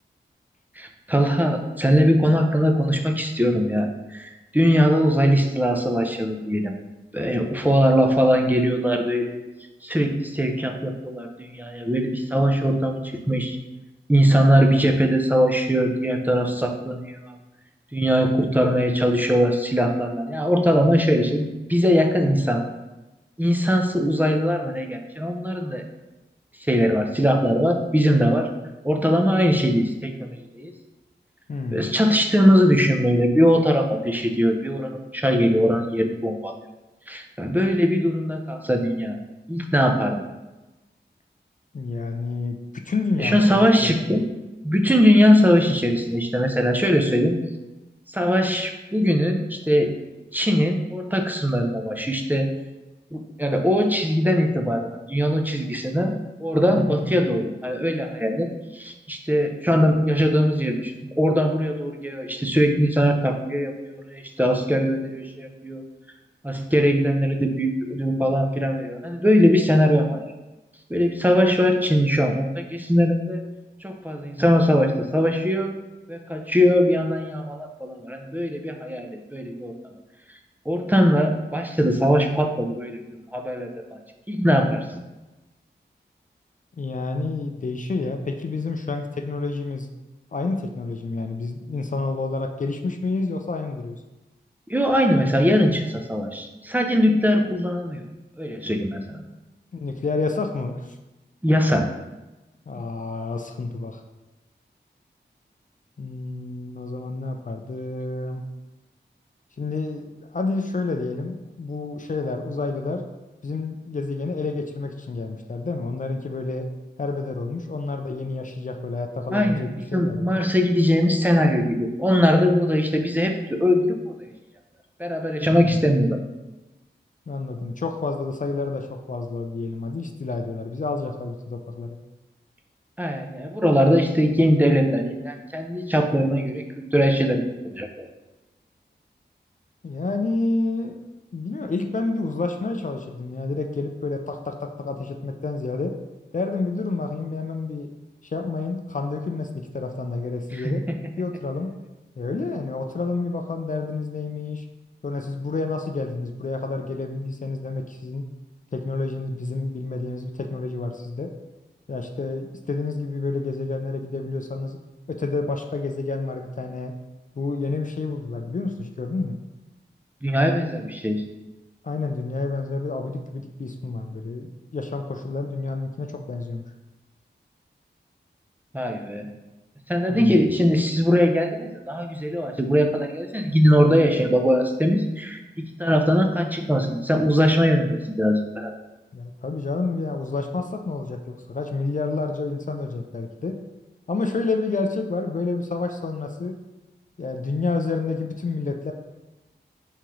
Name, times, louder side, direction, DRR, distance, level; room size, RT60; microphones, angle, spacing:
voice 1, 0.8-6.7 7.1-9.4 9.8-13.6 14.1-17.4 17.9-22.7 23.4-25.8 26.7-28.5 28.8-30.7 31.7-36.5 37.1-39.2 39.5-40.2 43.2-44.2 44.6-47.4 48.1-49.9 50.3-52.5 53.1-56.1 56.4-65.8 66.4-70.3 70.9-73.4 73.8-75.8 76.1-79.7 80.7-83.0 83.3-84.0 84.3-85.0 94.7-98.0 98.4-99.2 101.4-101.9 119.3-124.3 125.0-126.2 133.0-138.1 150.6-151.0 170.2-171.2 178.7-179.3 179.9-188.7, equal, 10° right, 2 dB, 0.5 m, -21 dB
voice 2, 31.5-31.9 41.7-42.6 42.8-43.9 56.7-57.1 86.8-89.9 90.3-94.0 99.7-101.0 102.7-104.0 106.0-108.4 109.6-113.0 113.4-116.7 117.0-120.4 125.5-125.8 127.3-132.0 139.8-141.0 141.3-145.9 146.3-147.9 148.2-150.8 151.2-151.7 152.2-154.6 155.0-158.2 158.7-161.3 161.9-164.8 165.1-166.9 167.4-169.4 171.8-176.6 180.1-180.4 189.1-193.5 194.1-196.5 197.2-198.9, left 3 dB, 45° left, 4 dB, 0.4 m, -29 dB
4.5 x 3.7 x 3.0 m, 1.1 s
wide cardioid pair, 50°, 19 cm